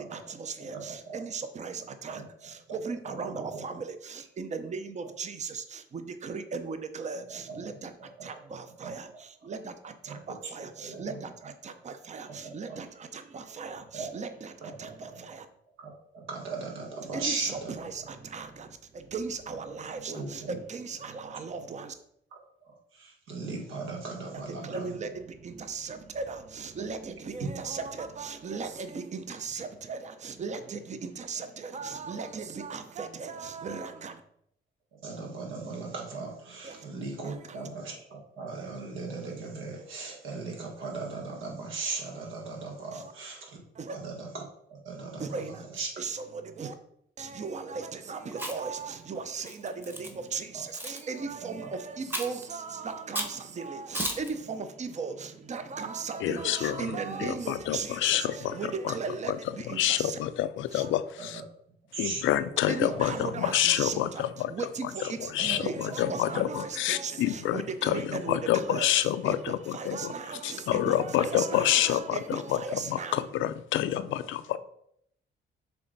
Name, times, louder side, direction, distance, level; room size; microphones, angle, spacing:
voice 1, 0.0-7.9 8.2-15.5 17.0-21.9 24.6-34.2 36.6-36.8 37.2-37.6 42.9-43.1 43.7-44.0 45.2-46.7 47.2-60.2 60.7-60.9 62.6-73.3, right 5 dB, 35° right, 0.7 m, -37 dB
voice 2, 0.7-1.2 2.1-2.2 3.0-3.6 7.3-7.7 8.0-8.4 8.8-8.9 10.1-10.4 10.8-11.2 12.4-12.8 13.9-14.1 14.6-15.2 15.8-17.7 20.1-20.6 22.6-24.9 26.8-26.9 27.4-27.5 34.9-43.6 43.9-44.4 44.7-45.9 50.5-50.6 51.4-51.7 61.2-61.3 61.9-62.3 62.9-63.0 65.0-65.1 65.4-65.6 65.9-66.0, right 3 dB, 80° right, 1.7 m, -38 dB
Chewing mastication, 48.3-48.8 49.4-50.1 50.7-51.0 52.1-52.4 53.1-53.4 53.9-54.3, right 1 dB, 10° right, 1.1 m, -34 dB
voice 3, 56.2-56.8 57.2-58.3 59.7-61.4 62.0-64.5 65.3-68.0 68.3-70.0 70.4-72.6 72.9-74.6, left 12 dB, 75° left, 0.5 m, -27 dB
7.1 x 3.4 x 4.0 m
cardioid pair, 90°, 20 cm